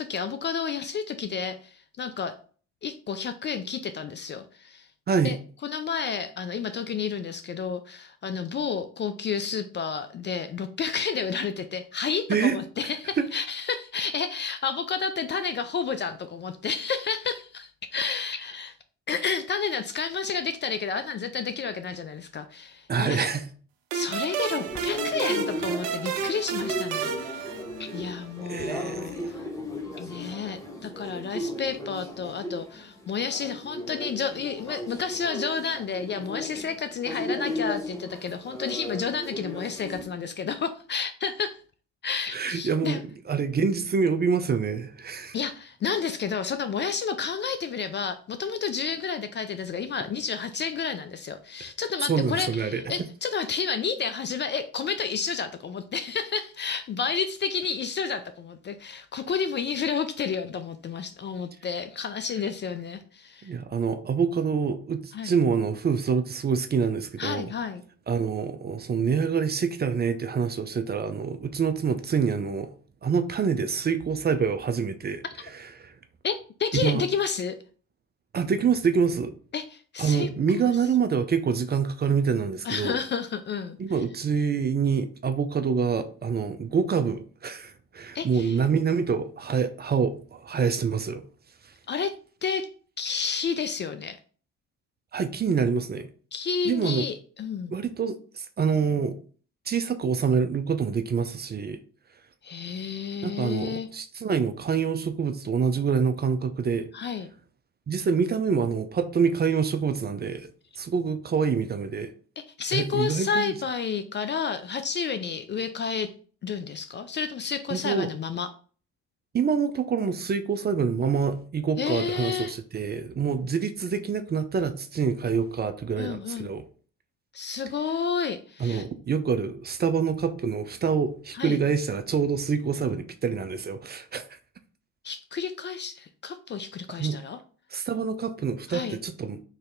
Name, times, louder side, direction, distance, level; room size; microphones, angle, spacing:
voice 1, 0.0-2.3 2.8-4.9 5.2-5.4 5.6-18.7 19.1-23.3 23.9-29.4 30.0-41.6 42.0-43.0 45.3-63.5 65.1-65.3 67.2-67.8 76.2-77.6 79.5-80.3 82.6-83.8 88.1-88.6 91.9-92.1 92.4-92.7 93.0-94.2 96.3-97.7 102.4-103.9 106.9-107.3 112.6-116.1 116.4-118.5 121.8-122.6 126.0-126.5 127.3-128.9 131.3-131.6 135.0-137.4 138.7-139.0, left 6 dB, 30° left, 0.4 m, -31 dB
voice 2, 22.9-23.4 28.5-29.2 42.3-43.0 43.3-45.4 52.1-52.8 63.4-67.5 68.1-72.7 73.0-75.2 75.8-75.9 76.7-77.0 78.3-79.3 80.0-83.0 83.8-91.2 95.1-96.1 96.7-97.0 97.7-99.2 99.7-101.8 103.2-106.9 107.9-110.5 110.8-112.1 112.7-113.5 117.7-118.1 119.3-126.6 128.6-134.2 137.0-137.2 137.7-139.4, right 6 dB, 25° right, 0.5 m, -26 dB
sound 1, 23.9-28.3, right 7 dB, 85° right, 0.5 m, -31 dB
sound 2, 24.5-40.0, left 1 dB, 10° left, 1.1 m, -36 dB
3.2 x 2.7 x 3.8 m
hypercardioid pair, 50°, 37 cm